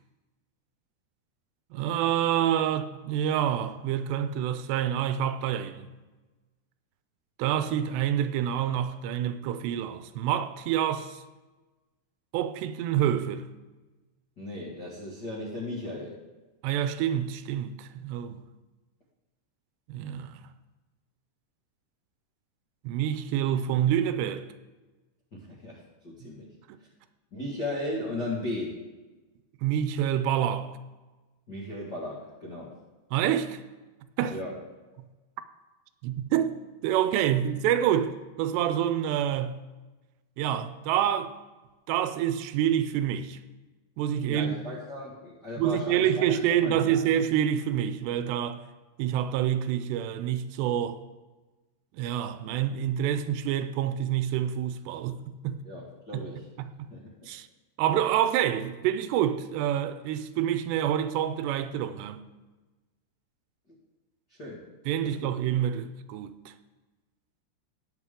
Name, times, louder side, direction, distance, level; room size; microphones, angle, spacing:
voice 1, 1.7-5.9 7.4-11.2 12.3-13.5 16.6-18.4 19.9-20.4 22.8-24.5 26.2-26.3 26.7-26.8 29.6-30.8 33.1-33.6 34.2-34.4 36.0-36.5 36.8-39.6 40.4-41.3 41.9-43.4 44.0-44.6 45.6-48.6 49.0-51.0 51.9-55.7 56.1-56.3 56.6-56.9 57.3-57.5 57.8-62.2 64.9-66.5, right 10 dB, 85° right, 2.8 m, -27 dB
voice 2, 14.4-16.2 25.3-26.5 27.3-28.9 31.5-32.8 34.3-34.5 44.2-47.0 55.6-56.5 56.9-57.1 64.4-64.7 65.0-65.3, left 1 dB, 45° left, 1.4 m, -36 dB
18.0 x 7.7 x 3.7 m
omnidirectional pair, 4.9 m